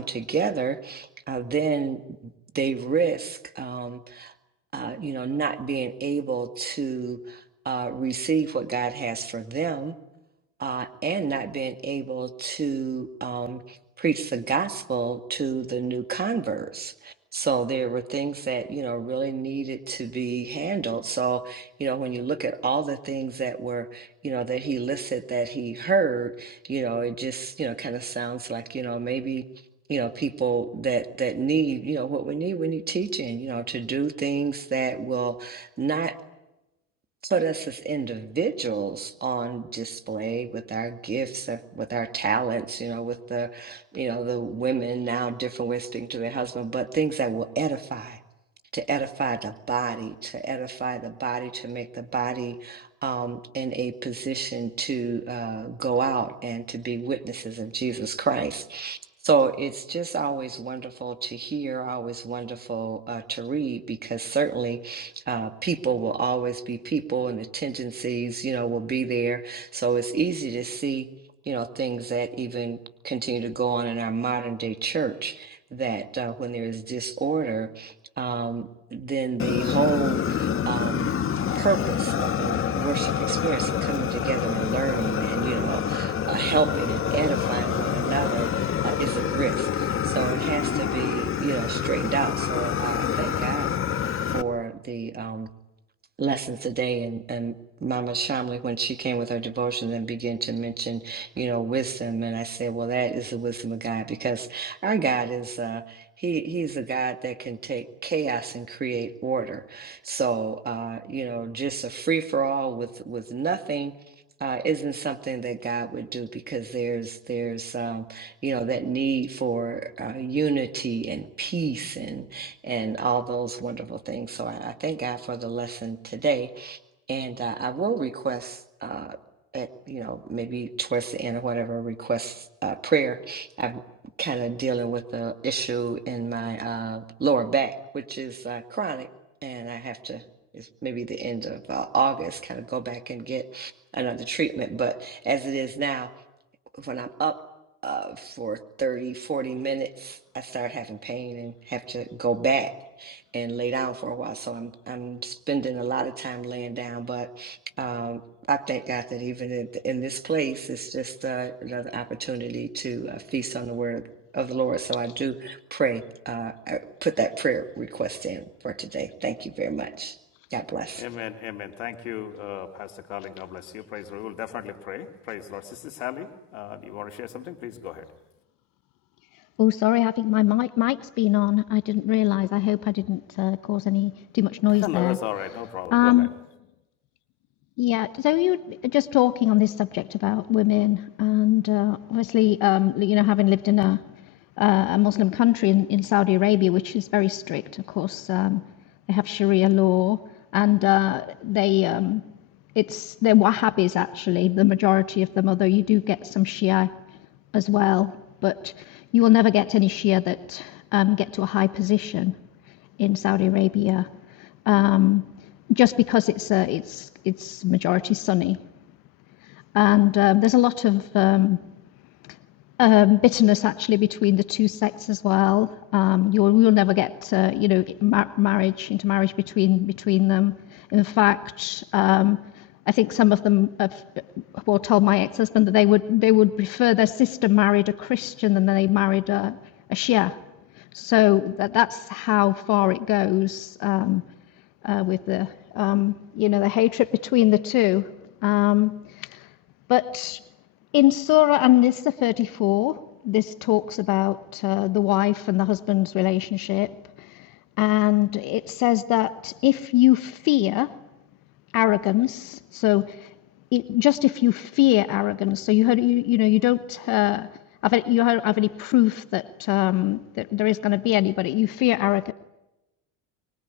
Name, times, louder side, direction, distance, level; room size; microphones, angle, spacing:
voice 1, 0.0-4.3 4.7-10.0 10.6-29.4 29.9-36.2 37.2-48.2 48.7-59.0 59.2-71.1 71.4-72.8 73.0-81.1 81.5-93.7 94.3-95.5 96.2-97.5 97.8-113.9 114.4-126.8 127.1-129.2 129.5-133.8 134.2-139.1 139.4-140.2 140.5-146.1 146.8-147.4 147.8-158.2 158.5-164.0 164.3-170.2 170.5-171.1, right 5 dB, 25° right, 2.3 m, -29 dB
Fire, 79.4-94.4, left 9 dB, 35° left, 1.8 m, -26 dB
voice 2, 171.0-178.0 184.8-186.3, left 12 dB, 90° left, 2.9 m, -35 dB
voice 3, 179.6-185.2 185.9-186.3 187.8-194.1 194.6-198.6 199.1-200.2 200.5-202.2 202.8-207.0 207.5-208.2 208.4-212.4 213.0-214.1 214.4-215.3 215.7-218.6 219.7-221.6 222.2-222.4 222.8-239.6 239.9-240.4 240.8-244.2 244.8-248.1 248.4-249.5 249.9-250.4 250.9-257.5 257.8-261.0 261.7-263.3 263.7-267.5 267.8-272.3, left 18 dB, 65° left, 1.2 m, -21 dB
25.0 x 24.5 x 9.8 m
supercardioid pair, 100°, 36 cm